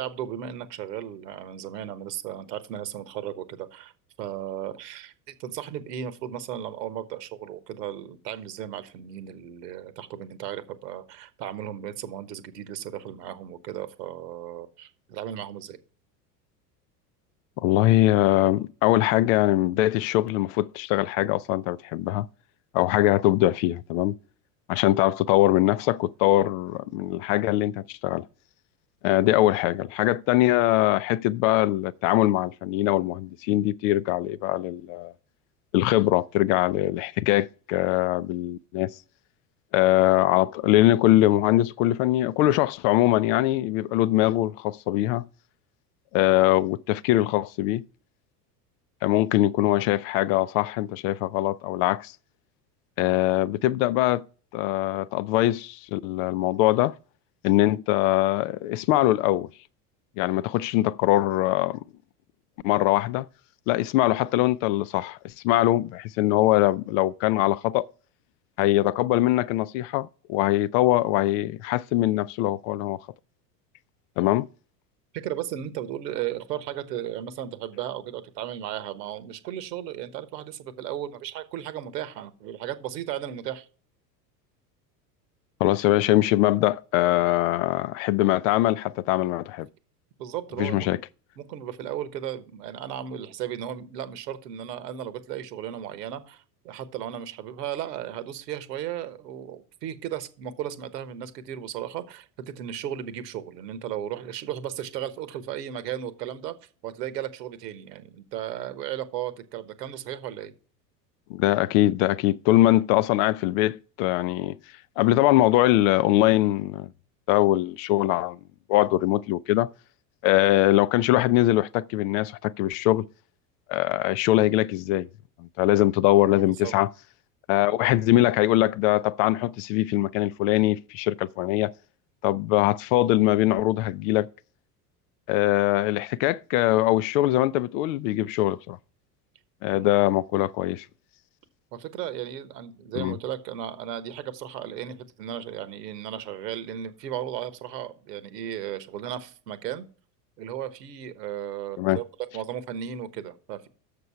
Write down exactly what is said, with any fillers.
عبدو، بما انك شغال من زمان، انا لسه انت عارف ان انا لسه متخرج وكده، ف تنصحني بايه؟ المفروض مثلا لما اول ما ابدا شغل وكده اتعامل ازاي مع الفنيين اللي تحته؟ بان انت عارف ابقى تعاملهم لسه مهندس جديد لسه داخل معاهم وكده، ف اتعامل معاهم ازاي؟ والله آه، أول حاجة يعني من بداية الشغل المفروض تشتغل حاجة أصلا أنت بتحبها، أو حاجة هتبدع فيها. تمام. عشان تعرف تطور من نفسك وتطور من الحاجة اللي أنت هتشتغلها. آه، دي أول حاجة. الحاجة التانية، حتة بقى التعامل مع الفنيين أو المهندسين، دي بترجع لإيه بقى؟ لل- للخبرة، بترجع للاحتكاك آه، بالناس. آه، على ط- لأن كل مهندس وكل فني، كل شخص عموما يعني بيبقى له دماغه الخاصة بيها، آه، والتفكير الخاص بيه. ممكن يكون هو شايف حاجة صح انت شايفها غلط او العكس. آه، بتبدأ بقى تادفايس الموضوع ده، ان انت اسمع له الاول. يعني ما تاخدش انت القرار آه، مرة واحدة. لا، اسمع له حتى لو انت اللي صح، اسمع له بحيث ان هو لو لو كان على خطأ هيتقبل منك النصيحة، وهيطور وهيحسن من نفسه لو قال هو خطأ. تمام. فكرة بس ان انت بتقول اه، اختار حاجة ت- مثلا تحبها او كده او تتعامل معاها. ما هو مش كل الشغل يعني، انت عارف الواحد لسه في الاول، ما فيش حاجة كل حاجة متاحة، الحاجات بسيطة عادي المتاحة. خلاص يا باشا، امشي بمبدأ آه، حب ما تعمل حتى تعمل ما تحب. بالظبط، اللي مفيش هو ممكن مشاكل. ممكن يبقى في الاول كده. يعني انا عامل حسابي ان هو لا، مش شرط ان انا انا لو جت لي اي شغلانه معينه حتى لو انا مش حاببها، لا هدوس فيها شويه. وفي كده مقوله سمعتها من ناس كتير بصراحه، حته ان الشغل بيجيب شغل. ان انت لو روح روح بس اشتغل في ادخل في اي مكان والكلام ده، وهتلاقي جالك شغل تاني. يعني انت علاقات الكلام ده، الكلام ده صحيح ولا ايه؟ ده اكيد، ده اكيد. طول ما انت اصلا قاعد في البيت يعني، قبل طبعا موضوع الاونلاين ده والشغل عن بعد والريموتلي وكده، آه لو كانش الواحد نزل واحتك بالناس واحتك بالشغل، آه الشغل هيجي لك ازاي؟ انت لازم تدور، اه لازم تسعى. بالظبط. آه واحد زميلك هيقول لك ده، طب تعال نحط سي في في المكان الفلاني في الشركة الفلانية. طب هتفاضل ما بين عروض هتجيلك. آه الاحتكاك آه او الشغل زي ما انت بتقول بيجيب شغل بصراحة. آه ده مقولة كويسة. هو الفكره يعني ايه، عن- زي ما قلت لك، انا انا دي حاجه بصراحه قلقاني، حته ان انا ش- يعني ايه ان انا شغال، لان في معروض عليا بصراحه يعني ايه شغلانه في مكان اللي هو فيه آه زي ما تمام. بقول لك معظمه فنيين وكده. ففي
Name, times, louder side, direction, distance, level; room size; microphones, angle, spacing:
voice 1, 0.0-3.9 4.2-15.8 75.2-83.7 90.2-90.9 91.4-106.5 106.8-110.5 126.3-126.7 139.7-139.9 141.7-149.9 150.4-152.0 152.3-153.7, right 10 dB, 75° right, 1.3 m, -35 dB
voice 2, 17.6-22.3 22.7-24.1 24.7-28.3 29.0-35.1 35.7-38.9 39.7-45.2 46.1-47.8 49.0-52.1 53.0-54.2 54.5-56.9 57.4-59.5 60.2-61.8 62.6-63.3 63.7-65.2 65.4-67.9 68.6-73.0 74.2-74.5 85.6-89.7 90.6-91.0 111.3-114.6 115.0-116.9 117.3-118.4 118.7-119.7 120.2-123.0 123.7-125.1 125.4-126.9 127.5-131.7 132.2-134.3 135.3-138.8 139.6-140.8 143.0-143.1 151.8-152.0, left 15 dB, 55° left, 0.5 m, -22 dB
6.8 x 6.6 x 5.6 m
hypercardioid pair, 85°, 49 cm